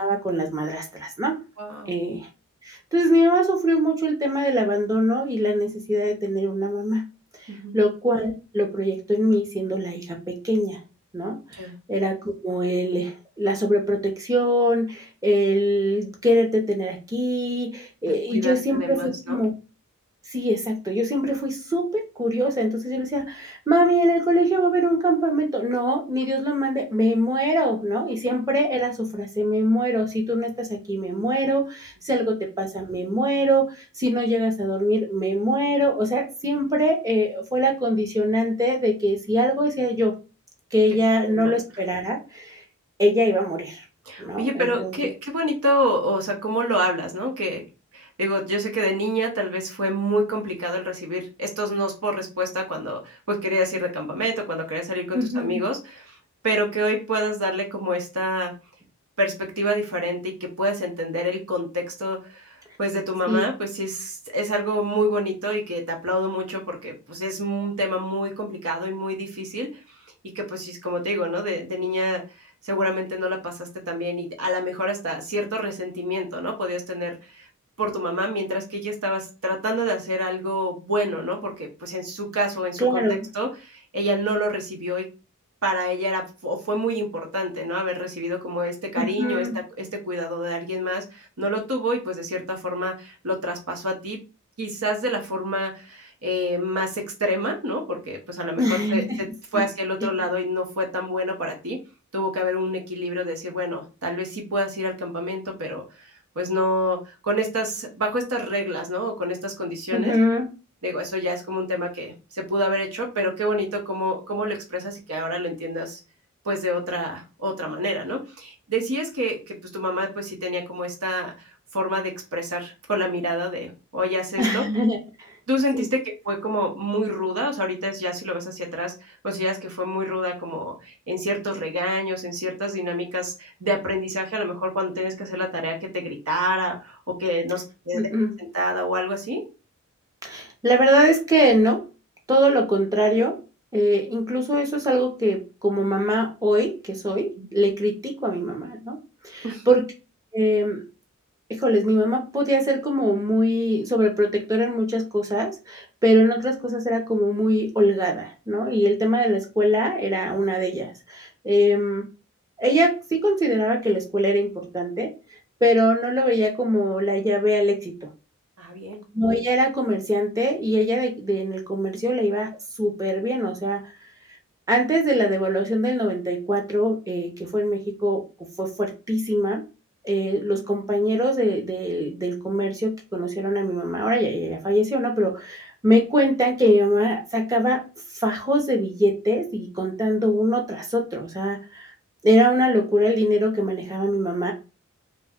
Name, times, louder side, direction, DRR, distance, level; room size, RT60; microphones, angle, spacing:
voice 1, 0.0-1.4 1.9-2.3 2.6-7.0 7.4-7.5 7.7-10.8 11.1-11.6 11.9-12.2 12.4-19.5 20.3-40.1 40.7-42.6 43.0-43.8 44.2-45.0 55.1-55.6 63.3-63.4 82.8-83.2 89.0-89.6 98.6-99.2 99.5-99.6 109.9-110.5 124.4-125.0 125.7-125.9 137.9-138.4 140.2-141.8 142.3-143.4 143.7-149.0 149.2-149.8 150.3-150.8 151.5-162.0 162.6-165.1 165.6-167.9 169.1-172.5 172.8-173.9 174.7-178.2 178.6-179.6 180.0-187.8 188.1-191.9 192.2-194.5, equal, 15° right, 2 dB, 0.6 m, -22 dB
voice 2, 1.6-2.0 7.5-7.8 11.5-11.7 18.0-19.4 41.3-41.5 44.1-47.6 47.9-56.1 56.4-58.5 59.2-69.7 70.3-72.2 72.6-77.4 77.8-83.0 83.3-85.0 85.6-89.5 89.8-94.2 94.6-98.6 98.9-99.0 99.5-101.8 102.1-105.8 106.3-110.1 110.8-116.0 116.4-121.3 121.7-124.6 125.5-138.1 138.4-139.4 147.4-147.5 149.4-149.6 168.6-169.0, equal, 85° right, 3 dB, 0.9 m, -27 dB
2.7 x 2.2 x 3.5 m, 0.30 s
head